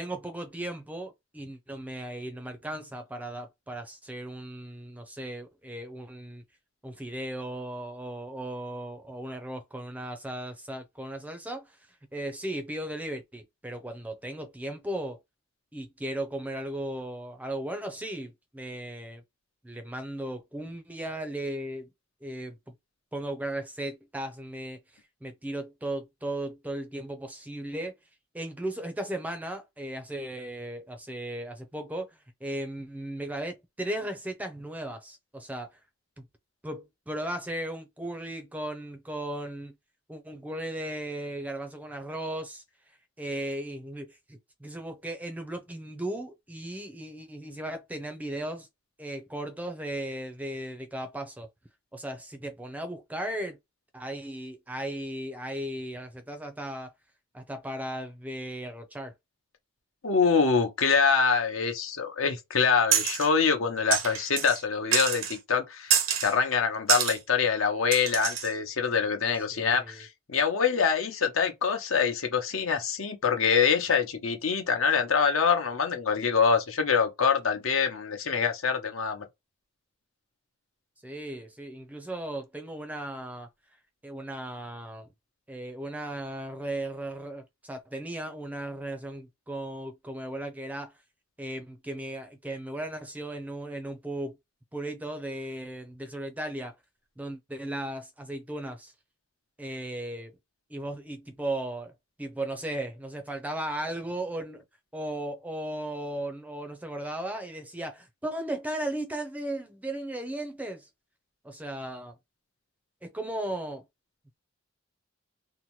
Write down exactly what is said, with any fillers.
tengo poco tiempo y no me, no me alcanza para, da- para hacer un, no sé, eh, un, un fideo o, o- o un arroz con una salsa, con una salsa, eh, sí, pido delivery, pero cuando tengo tiempo y quiero comer algo, algo bueno, sí, me le mando cumbia, le eh, po- pongo a buscar recetas, me, me tiro todo, todo, todo el tiempo posible. E incluso esta semana, eh, hace, hace, hace poco, eh, me clavé tres recetas nuevas. O sea, p- p- probé a hacer un curry con, con un curry de garbanzo con arroz. Eh, y, que se busqué en un blog hindú y, y, y encima tenían videos eh, cortos de, de, de cada paso. O sea, si te pones a buscar, hay, hay, hay recetas hasta hasta para derrochar. Uh, clave, eso, es clave. Yo odio cuando las recetas o los videos de TikTok te arrancan a contar la historia de la abuela antes de decirte lo que tenés que cocinar. Sí, Mi abuela hizo tal cosa y se cocina así porque de ella de chiquitita no le entraba al horno, manden cualquier cosa. Yo quiero corta al pie, decime qué hacer, tengo hambre. sí, sí. Incluso tengo una, eh, una, eh, una, re- re- re- o sea, tenía una relación con, con mi abuela que era eh, que mi, que mi abuela nació en un, en un pu- pueblito de, del sur de Italia, donde las aceitunas eh, y vos, y tipo, tipo, no sé, no sé, faltaba algo o, n- o, o, o no se acordaba y decía, ¿dónde está la lista de, de los ingredientes? O sea, es como,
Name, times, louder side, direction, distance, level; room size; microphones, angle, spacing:
voice 1, 0.0-6.4 6.8-15.2 15.7-19.2 19.6-21.9 22.2-22.6 23.1-24.8 25.2-28.0 28.3-35.8 36.2-36.3 36.6-39.7 40.1-42.6 43.2-48.7 49.0-51.5 51.9-53.6 53.9-56.9 57.3-59.1 69.5-70.1 81.0-83.5 84.0-85.1 85.5-91.0 91.4-94.4 94.7-96.8 97.2-98.9 99.6-100.3 100.7-101.9 102.2-104.6 104.9-110.9 111.4-112.2 113.0-113.9, right 1 dB, 5° right, 0.4 m, -36 dB
voice 2, 60.0-65.9 66.2-79.2, left 6 dB, 80° left, 0.8 m, -25 dB
sound 1, 62.9-63.3 63.9-64.6 64.9-65.4 65.9-66.3 66.9-67.2 67.9-68.5, right 8 dB, 75° right, 0.6 m, -27 dB
2.8 x 2.1 x 3.0 m
head